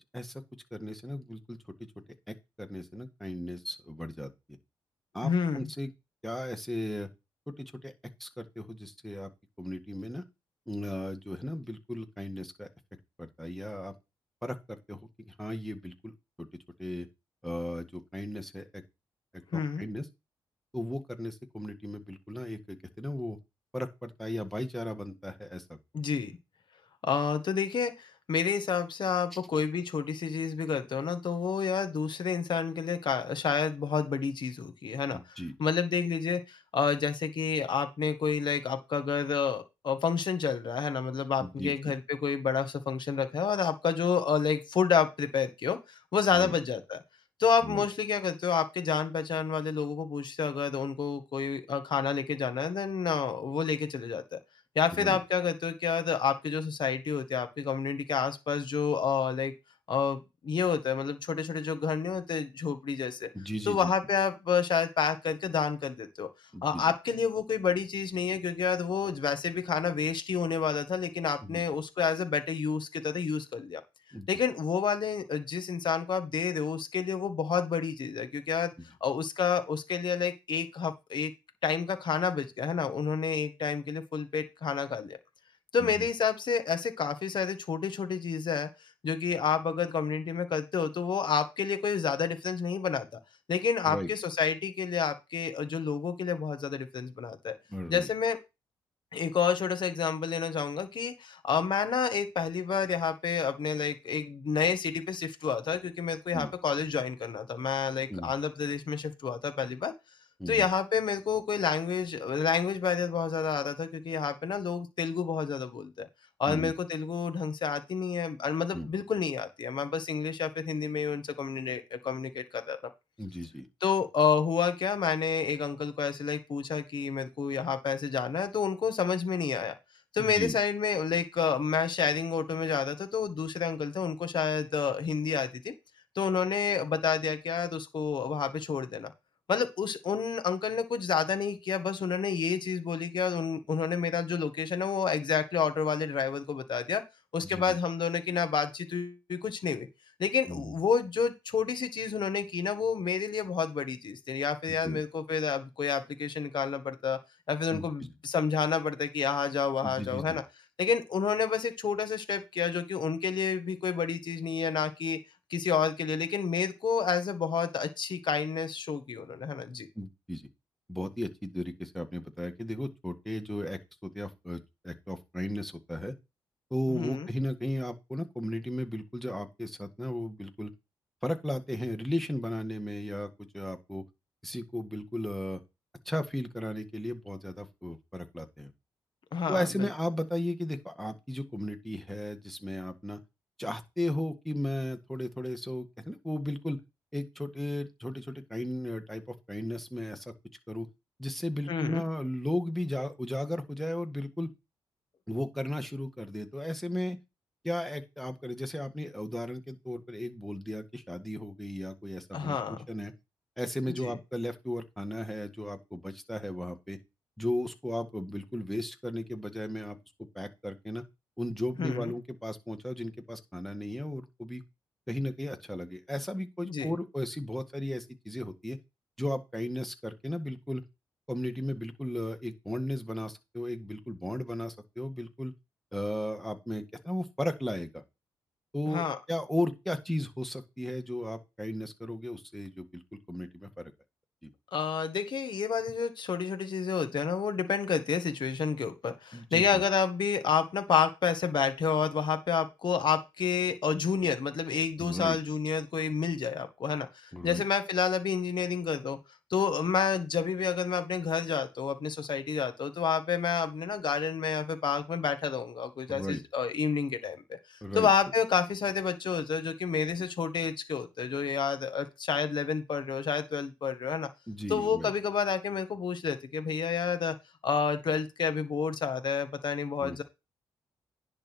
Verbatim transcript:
ऐसा कुछ करने से ना बिल्कुल छोटे-छोटे एक्ट करने से ना काइंडनेस बढ़ जाती है। आप हुँ। उनसे क्या ऐसे छोटे-छोटे एक्ट्स करते हो जिससे आपकी कम्युनिटी में ना अ, जो है ना बिल्कुल काइंडनेस का इफ़ेक्ट पड़ता है? या आप फ़र्क करते हो कि हाँ, ये बिल्कुल छोटे-छोटे अ, जो काइंडनेस है act act of hmm. Kindness, तो वो करने से कम्युनिटी में बिल्कुल ना एक कहते हैं ना वो फ़र्क पड़ता है या भाईचारा बनता है ऐसा? जी। अ, तो देखिए मेरे हिसाब से आप कोई भी छोटी-सी चीज़ भी करते हो ना, तो वो यार दूसरे इंसान के लिए का शायद बहुत बड़ी चीज़ होगी, है ना? जी। मतलब देख लीजिए अ, जैसे कि आपने कोई लाइक आपका अगर अ, फंक्शन चल रहा है, है ना? मतलब जी, आपके जी। घर पे कोई बड़ा-सा फंक्शन रखा है और आपका जो अ, लाइक फूड आप प्रिपेयर किए हो, वो ज़्यादा राइट, बच जाता है। तो आप राइट। मोस्टली क्या करते हो, आपके जान-पहचान वाले लोगों को पूछते हो अगर उनको कोई अ, खाना लेके जाना है देन वो लेके चले जाते हैं। या फिर राइट, आप क्या करते हो कि यार आपकी जो सोसाइटी होती है, आपकी कम्युनिटी के आस-पास जो अ, लाइक अ, ये होता है मतलब छोटे-छोटे जो घर नहीं होते झोपड़ी जैसे, जी, तो जी, जी, वहाँ जी। पे आप अ, शायद पैक करके दान कर देते हो। अ, जी, जी। आपके लिए वो कोई बड़ी चीज़ नहीं है क्योंकि यार वो वैसे भी खाना वेस्ट ही होने वाला था लेकिन हुँ, आपने उसको एज़ अ बेटर यूज़ की तरह यूज़ कर लिया। जी, लेकिन वो वाले अ, जिस इंसान को आप दे रहे हो उसके लिए वो बहुत बड़ी चीज़ है क्योंकि यार जी। अ, उसका उसके लिए लाइक एक हफ एक टाइम का खाना बच गया, है ना? उन्होंने एक टाइम के लिए फुल पेट खाना खा लिया। तो हुँ, मेरे हुँ। हिसाब से ऐसे काफ़ी सारे छोटे-छोटे चीज़ें हैं, जो कि आप अगर कम्युनिटी में करते हो, तो वो आपके लिए कोई ज़्यादा डिफ़रेंस नहीं बनाता। लेकिन राइट, आपके सोसाइटी के लिए, आपके अ, जो लोगों के लिए बहुत ज़्यादा डिफ़रेंस बनाता है। राइट। जैसे मैं एक और छोटा-सा एग्ज़ाम्पल लेना चाहूँगा कि अ, मैं ना एक पहली बार यहाँ पे अपने लाइक एक नए सिटी पे शिफ्ट हुआ था क्योंकि मेरे को यहाँ हुँ, पे कॉलेज जॉइन करना था। मैं लाइक हुँ, आंध्र प्रदेश में शिफ्ट हुआ था पहली बार। तो हुँ, यहाँ पे मेरे को कोई लैंग्वेज लैंग्वेज बैरियर बहुत ज़्यादा आ रहा था क्योंकि यहाँ पे ना लोग तेलुगु बहुत ज़्यादा बोलते हैं और हुँ, मेरे को तेलुगु ढंग से आती नहीं है अ, मतलब हुँ। बिल्कुल नहीं आती है। मैं बस इंग्लिश या फिर हिंदी में ही उनसे कम्युनिने कम्युनिकेट कर रहा था। जी, जी। तो अ, हुआ क्या मैंने एक अंकल को ऐसे लाइक पूछा कि मेरे को यहाँ पे ऐसे जाना है तो उनको समझ में नहीं आया। तो मेरे जी, साइड में लाइक मैं शेयरिंग ऑटो में जा रहा था तो दूसरे अंकल थे उनको शायद अ, हिंदी आती थी। तो उन्होंने बता दिया कि यार उसको वहाँ पे छोड़ देना। मतलब उस उन अंकल ने कुछ ज़्यादा नहीं किया बस उन्होंने ये चीज़ बोली कि यार उन उन्होंने मेरा जो लोकेशन है वो एग्ज़ैक्टली ऑटो वाले ड्राइवर को बता दिया। उसके जी, बाद जी। हम दोनों की ना बातचीत हुई, कुछ नहीं हुई। लेकिन हुँ, हुँ। वो जो छोटी-सी चीज़ उन्होंने की ना, वो मेरे लिए बहुत बड़ी चीज़ थी। या फिर यार जी, मेरे को फिर अब कोई एप्लीकेशन निकालना पड़ता या फिर उनको जी, समझाना पड़ता कि यहाँ जाओ, वहाँ जी, जी, जाओ, है जी। ना? लेकिन उन्होंने बस एक छोटा-सा स्टेप किया जो कि उनके लिए भी कोई बड़ी चीज़ नहीं है, ना कि किसी और के लिए। लेकिन मेरे को एज़ अ बहुत अच्छी काइंडनेस शो की उन्होंने, है ना? जी। जी, जी। बहुत ही अच्छी तरीके से आपने बताया कि देखो छोटे जो एक्ट्स होते हैं अ, एक्ट ऑफ काइंडनेस होता है, तो वो हुँ, कहीं न कहीं आपको ना कम्युनिटी में बिल्कुल जो आपके साथ ना वो बिल्कुल फ़र्क लाते हैं रिलेशन बनाने में या कुछ आपको किसी को बिल्कुल अ, अच्छा फ़ील कराने के लिए बहुत ज़्यादा फ फ़र्क लाते हैं। तो हाँ, ऐसे में बिल्कुल। आप बताइए कि देखो आपकी जो कम्युनिटी है जिसमें आप ना चाहते हो कि मैं थोड़े-थोड़े सो कहते हैं ना वो बिल्कुल एक छोटे छोटे-छोटे काइंड टाइप ऑफ काइंडनेस में ऐसा कुछ करूँ, जिससे बिल्कुल हुँ, ना लोग भी जा उजागर हो जाए और बिल्कुल वो करना शुरू कर दे। तो ऐसे में क्या एक्ट आप करें? जैसे आपने उदाहरण के तौर पर एक बोल दिया कि शादी हो गई या कोई ऐसा बड़ा हाँ, फंक्शन है। ऐसे में जो जी। आपका लेफ्ट ओवर खाना है, जो आपको बचता है वहाँ पे, जो उसको आप बिल्कुल वेस्ट करने के बजाय में आप उसको पैक करके ना उन झोपड़ी हुँ, वालों के पास पहुँचाओ जिनके पास खाना नहीं है और उनको भी कहीं न कहीं अच्छा लगे। ऐसा भी कुछ जी। और ऐसी बहुत सारी ऐसी चीज़ें होती है, जो आप काइंडनेस करके ना बिल्कुल कम्युनिटी में बिल्कुल अ, एक बॉन्डनेस बना सकते हो, एक बिल्कुल बॉन्ड बना सकते हो, बिल्कुल अ, आप में कहते हैं ना वो फ़र्क लाएगा। तो हाँ। क्या और क्या चीज़ हो सकती है जो आप काइंडनेस करोगे उससे जो बिल्कुल कम्युनिटी में फ़र्क आएगा? जी। अ, देखिए ये वाली जो छोटी-छोटी चीज़ें होती हैं ना वो डिपेंड करती है सिचुएशन के ऊपर। जी, देखिए जी। अगर आप भी आप ना पार्क पे ऐसे बैठे हो और वहाँ पे आपको आपके अ, जूनियर मतलब एक दो साल राइट, जूनियर कोई मिल जाए आपको, है ना? जैसे राइट। मैं फ़िलहाल अभी इंजीनियरिंग करता हूँ, तो मैं जभी भी अगर मैं अपने घर जाता हूँ, अपनी सोसाइटी जाता हूँ, तो वहाँ पे मैं अपने ना गार्डन में या फिर पार्क में बैठा रहूँगा कुछ ऐसे राइट, अ, इवनिंग के टाइम पे। तो राइट, वहाँ राइट। पे काफ़ी सारे बच्चे होते हैं जो कि मेरे से छोटे एज के होते हैं, जो यार अ, शायद इलेवंथ पढ़ रहे हो, शायद ट्वेल्थ पढ़ रहे हो, है ना? जी, तो वो राइट। कभी-कभार आके मेरे को पूछ लेते कि भैया यार अ, ट्वेल्थ के अभी बोर्ड्स आ रहे हैं, पता नहीं बहुत हुँ,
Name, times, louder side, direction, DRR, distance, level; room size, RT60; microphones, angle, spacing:
voice 1, 0.7-1.6 2.3-4.3 5.1-5.9 6.2-7.1 7.5-7.9 8.2-9.3 9.6-10.2 10.7-12.7 13.2-13.9 14.4-15.0 15.4-16.1 16.4-16.5 16.8-17.1 17.4-18.8 19.3-20.0 20.7-23.4 23.7-25.8 35.1-35.5 41.4-41.9 46.3-46.5 47.6-47.8 54.9-55.2 63.3-63.9 66.5-66.9 71.4-71.6 74.1-74.3 85.8-86.1 93.9-94.1 97.7-98.1 106.3-106.5 108.1-108.3 110.4-110.7 116.5-116.7 118.7-118.9 123.2-123.7 130.2-130.6 147.4-147.7 150.5-150.7 154.7-155.0 157.7-158.1 159.8-160.4 169.9-170.5 170.9-176.1 176.7-180.7 181.2-184.0 184.4-185.6 186.0-188.7 189.5-193.2 193.6-196.8 197.1-200.3 200.7-200.9 201.2-204.5 205.3-207.2 207.6-213.1 213.6-217.0 217.4-220.0 220.3-221.0 221.4-224.6 225.1-228.8 229.2-230.8 231.3-235.5 235.9-238.0 238.7-243.0 243.3-243.9 244.4-244.5 249.3-249.8 255.0-255.4 257.3-257.6 266.1-266.4 267.8-268.1 274.5-275.1 280.0-280.2, left 1 dB, ahead, 6 dB, 1.7 m, -35 dB
voice 2, 5.2-5.7 19.5-19.9 25.9-26.3 27.0-35.2 35.6-47.0 47.4-54.4 54.7-59.5 59.9-63.3 63.6-66.3 66.6-73.8 74.3-78.7 79.0-81.3 81.6-85.2 85.7-88.7 89.0-93.1 93.5-97.5 97.9-98.4 99.1-109.9 110.5-116.1 116.4-122.8 123.8-129.7 130.1-135.7 136.1-139.1 139.5-147.0 147.3-149.9 150.2-157.2 157.5-160.4 160.8-165.2 165.5-169.9 176.9-177.3 189.3-189.9 201.7-202.0 212.3-212.8 214.0-214.1 221.8-222.1 226.6-226.9 238.9-239.2 244.7-259.2 259.5-274.3 274.7-277.4 277.6-280.2, left 6 dB, 60° left, 8 dB, 1.7 m, -29 dB
10.5 x 4.1 x 6.2 m, 0.26 s
cardioid pair, 75°, 9 cm